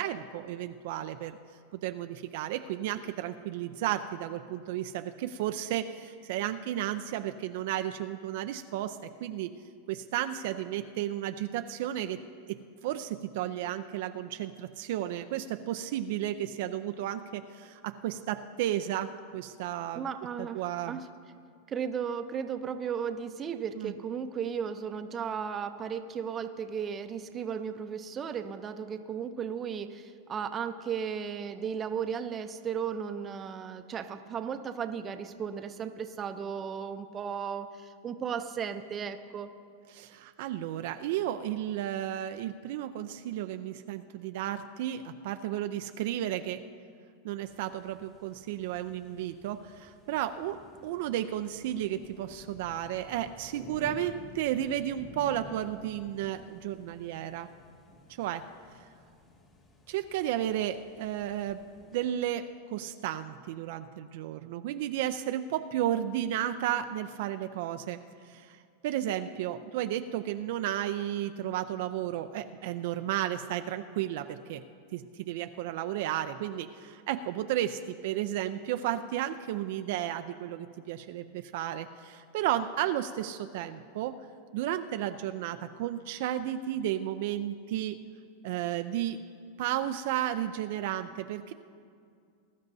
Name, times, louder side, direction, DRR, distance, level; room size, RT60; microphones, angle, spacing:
voice 1, 0.0-1.4 1.8-9.5 9.9-12.2 12.5-20.1 20.4-21.0 23.8-23.9 39.9-46.6 47.2-57.5 58.2-58.4 59.9-61.6 61.9-68.0 68.2-74.6 74.9-84.1 84.5-88.0 88.4-89.2 89.6-91.5, right 12 dB, 65° right, 9 dB, 0.5 m, -33 dB
voice 2, 19.9-20.6 20.9-21.1 21.7-39.5, right 7 dB, 25° right, 8 dB, 0.7 m, -35 dB
sound 1, 47.4-62.1, left 1 dB, 25° left, 2.0 m, -53 dB
21.0 x 12.0 x 2.7 m, 2.3 s
supercardioid pair, 140°, 0 cm